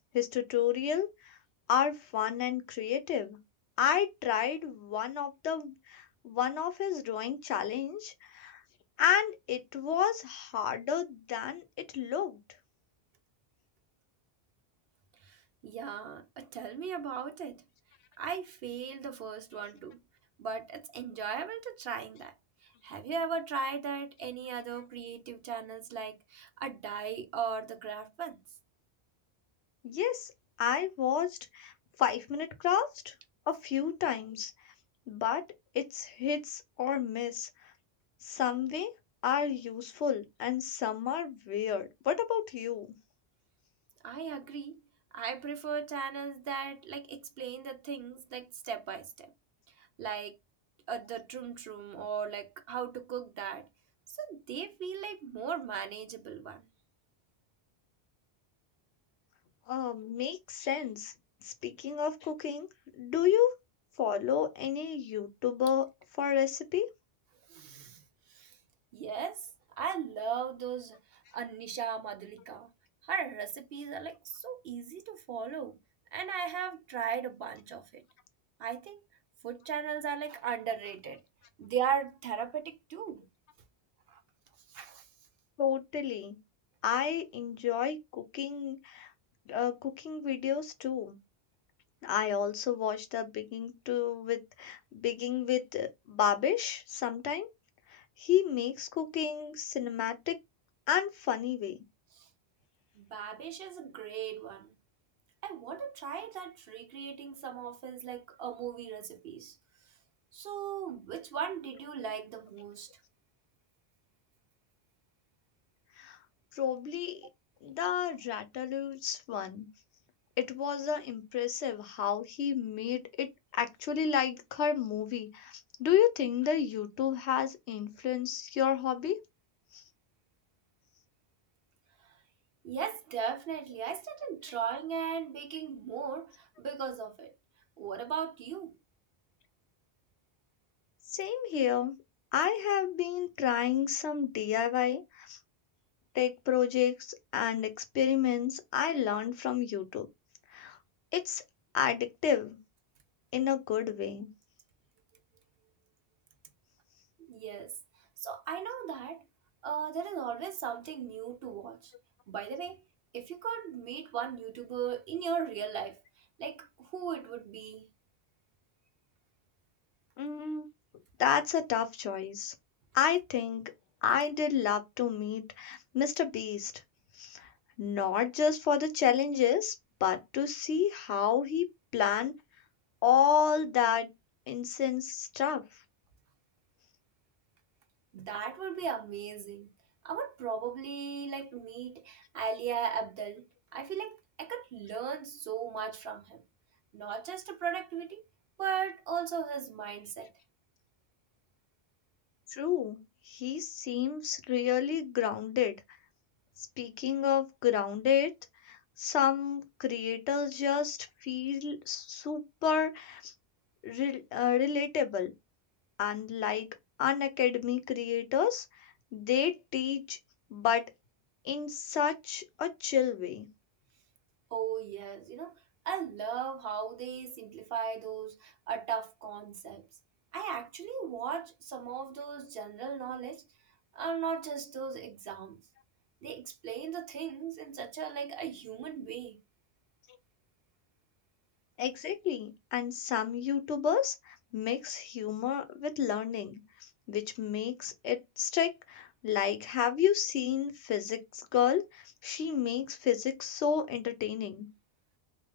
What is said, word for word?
His tutorial are fun and creative. I tried one of the one of his drawing challenge and it was harder than it looked. Yeah, uh, tell me about it. I failed the first one too, but it's enjoyable to trying that. Have you ever tried that any other creative channels like a dye or the craft ones? Yes, I watched five minute craft a few times, but it's hits or miss. Some way are useful and some are weird. What about you? I agree. I prefer channels that like explain the things like step by step, like uh, the trum trum or like how to cook that. So they feel like more manageable one. Uh, makes sense. Speaking of cooking, do you follow any YouTuber for recipe? Yes, I love those Anisha Madhulika. Her recipes are like so easy to follow, and I have tried a bunch of it. I think food channels are like underrated. They are therapeutic too. Totally. I enjoy cooking uh, cooking videos too. I also watch the beginning to with beginning with uh, Babish sometime. He makes cooking cinematic and funny way. Babish is a great one. I want to try that recreating some of his like a movie recipes. So, which one did you like the most? Probably the Ratatouille one. It was uh, impressive how he made it actually like her movie. Do you think the YouTube has influenced your hobby? Yes, definitely. I started drawing and baking more because of it. What about you? Same here. I have been trying some D I Y tech projects and experiments I learned from YouTube. It's addictive in a good way. Yes. So I know that uh, there is always something new to watch. By the way, if you could meet one YouTuber in your real life, like who it would be? Mm, that's a tough choice. I think I did love to meet mister Beast, not just for the challenges, but to see how he planned all that incense stuff. That would be amazing. I would probably like meet Alia Abdul. I feel like I could learn so much from him. Not just a productivity, but also his mindset. True, he seems really grounded. Speaking of grounded, some creators just feel super re- uh, relatable, unlike unacademy creators. They teach, but in such a chill way. Oh yes, you know, I love how they simplify those uh, tough concepts. I actually watch some of those general knowledge, uh, not just those exams. They explain the things in such a like a human way. Exactly. And some YouTubers mix humor with learning, which makes it stick. Like, have you seen Physics Girl? She makes physics so entertaining.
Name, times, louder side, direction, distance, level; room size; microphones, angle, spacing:
voice 1, 0.1-1.1 1.7-3.4 3.8-8.6 9.0-11.6 11.9-12.4 29.8-30.3 30.6-31.7 32.0-33.1 33.5-34.5 35.1-35.4 35.7-37.5 38.2-38.9 39.2-42.9 59.7-61.1 61.4-62.7 63.0-63.5 64.0-65.9 66.2-66.9 85.6-86.4 86.8-89.1 89.5-91.2 92.0-97.5 97.9-100.4 100.9-101.8 116.0-116.2 116.5-117.1 117.6-119.7 120.4-123.3 123.6-125.5 125.8-129.2 141.1-142.0 142.3-145.4 146.1-150.1 150.5-150.8 151.1-151.4 151.7-152.6 153.3-154.3 170.2-170.7 171.2-172.5 172.9-173.6 174.0-176.7 177.2-177.5 177.8-179.7 180.0-181.7 181.9-182.3 183.0-184.1 184.5-185.6 202.5-203.0 203.3-205.8 206.8-208.3 208.7-213.3 213.8-215.3 216.0-216.7 217.0-218.6 219.1-220.2 220.5-220.9 221.4-223.5 241.8-246.6 247.1-254.7, left 9 dB, 85° left, 0.9 m, -30 dB
voice 2, 15.2-17.6 18.2-20.0 20.4-22.3 22.8-28.4 44.0-44.9 45.1-49.3 49.8-50.4 50.9-53.7 54.2-56.7 67.5-68.0 68.3-68.5 68.9-69.4 69.8-72.7 73.0-75.8 76.1-78.0 78.6-79.0 79.4-81.2 81.6-83.2 84.1-84.2 84.7-85.0 102.2-102.3 103.0-104.7 105.4-109.6 110.3-112.9 132.6-137.3 137.8-138.8 157.2-157.7 158.2-159.2 159.6-161.9 162.3-162.8 163.1-166.0 166.4-167.9 188.1-189.7 190.0-193.5 193.7-196.4 196.9-198.2 198.6-200.3 224.5-225.5 225.9-229.9 230.3-233.4 233.9-235.6 236.2-239.4, right 7 dB, 65° right, 0.8 m, -37 dB
2.8 x 2.0 x 3.3 m
omnidirectional pair, 1.1 m